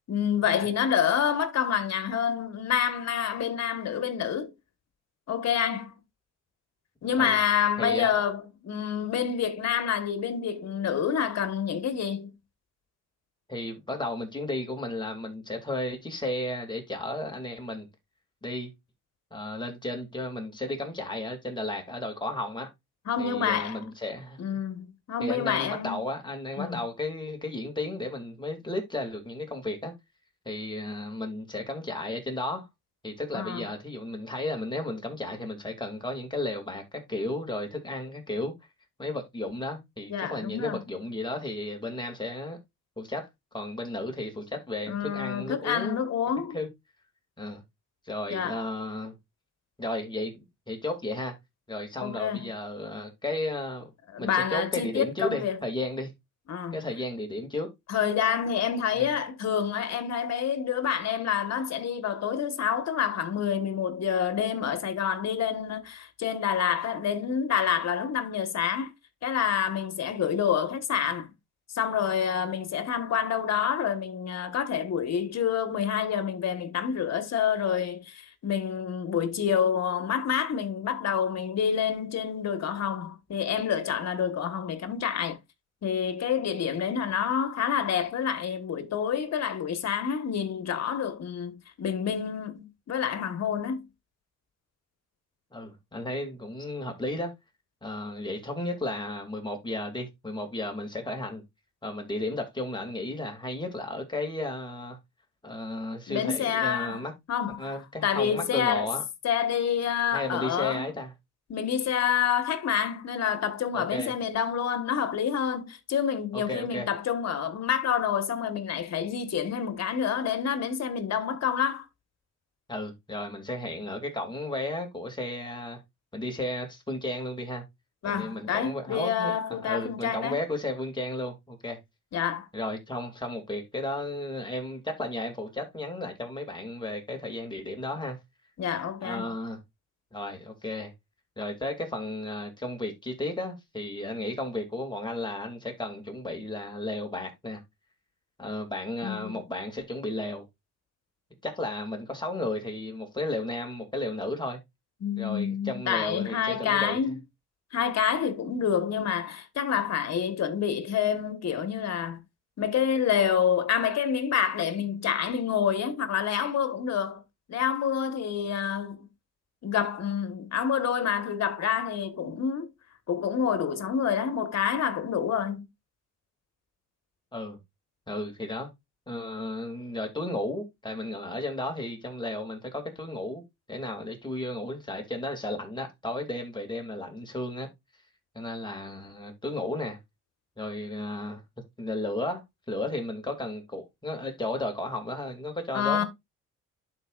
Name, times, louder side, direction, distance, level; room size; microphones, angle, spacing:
voice 1, 0.1-4.5 5.3-5.9 7.0-12.3 23.1-23.8 24.4-26.0 26.6-26.8 33.3-33.6 40.1-40.8 44.9-46.6 48.3-48.6 52.0-52.5 54.1-55.6 56.5-56.8 57.9-68.9 69.2-71.3 71.7-85.4 85.8-93.8 106.1-107.0 107.3-107.7 108.0-108.9 109.2-110.9 111.5-121.9 128.0-130.4 132.1-132.5 138.6-139.3 149.0-149.4 155.0-157.2 157.7-162.2 162.6-167.2 167.5-169.1 169.6-172.7 173.1-175.6 195.7-196.0, left 8 dB, 60° left, 1.5 m, -28 dB
voice 2, 7.8-8.2 13.5-17.9 18.4-18.7 19.3-22.7 23.2-24.4 25.2-29.9 30.5-32.7 33.0-38.5 39.0-42.6 43.0-43.3 43.5-46.0 46.5-46.7 47.4-47.6 48.1-49.2 49.8-51.4 51.7-53.9 54.2-56.1 56.7-57.7 58.9-59.2 95.5-97.3 97.8-101.4 101.8-105.0 105.4-107.1 107.6-109.0 110.1-111.1 113.7-114.2 116.3-116.9 122.7-125.8 126.1-127.6 128.0-131.8 132.5-138.2 139.0-139.6 140.1-140.9 141.4-147.6 148.4-150.4 151.4-154.6 155.2-157.2 177.3-177.6 178.1-178.7 179.1-183.4 183.7-187.7 188.3-190.0 190.6-191.4 191.8-192.4 192.7-196.0, left 1 dB, 15° left, 2.5 m, -34 dB
11.5 x 4.8 x 2.5 m
cardioid pair, 90°, 30 cm